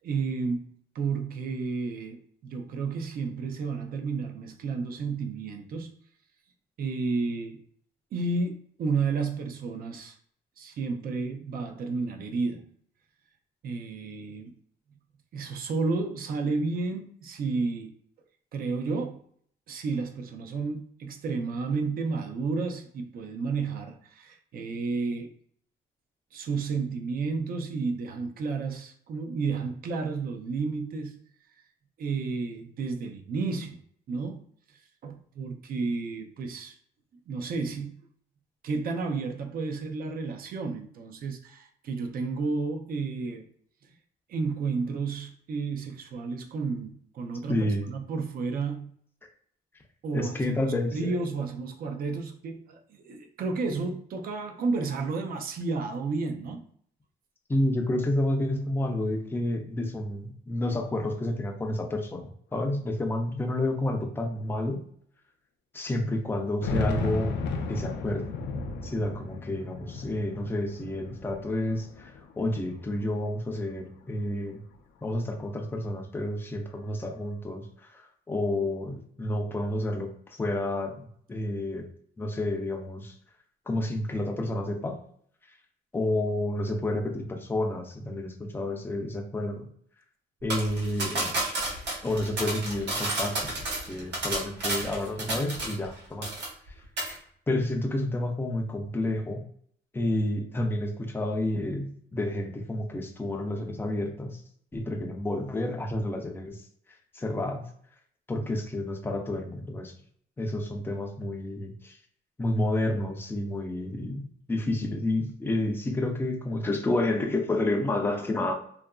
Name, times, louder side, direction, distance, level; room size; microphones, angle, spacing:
voice 1, 0.0-5.9 6.8-7.6 8.1-10.2 10.6-12.7 13.6-14.5 15.3-17.9 18.5-19.2 19.7-25.3 26.3-31.2 32.0-33.8 34.1-34.4 35.0-36.8 37.3-38.0 38.6-43.5 44.3-48.9 50.0-50.4 50.9-56.7, right 4 dB, 55° right, 0.4 m, -31 dB
voice 2, 47.5-47.9 50.1-51.2 57.5-64.9 65.7-67.3 67.7-68.3 68.8-74.6 75.0-77.6 77.9-78.0 78.3-80.1 80.4-81.9 82.2-83.1 83.7-85.0 85.9-89.7 90.4-91.3 92.0-93.4 93.9-96.3 97.5-99.4 99.9-104.4 104.7-106.6 107.1-107.6 108.3-109.9 110.4-112.0 112.4-118.5, left 1 dB, 10° left, 0.4 m, -30 dB
sound 1, 63.0-63.1 63.9-64.0 64.5-64.6 66.3-72.6 73.1-74.0, left 3 dB, 85° left, 0.4 m, -35 dB
sound 2, 90.5-95.9 96.2-96.7 97.0-97.1, right 2 dB, 75° right, 1.0 m, -31 dB
2.7 x 2.4 x 2.2 m
cardioid pair, 155°, 18 cm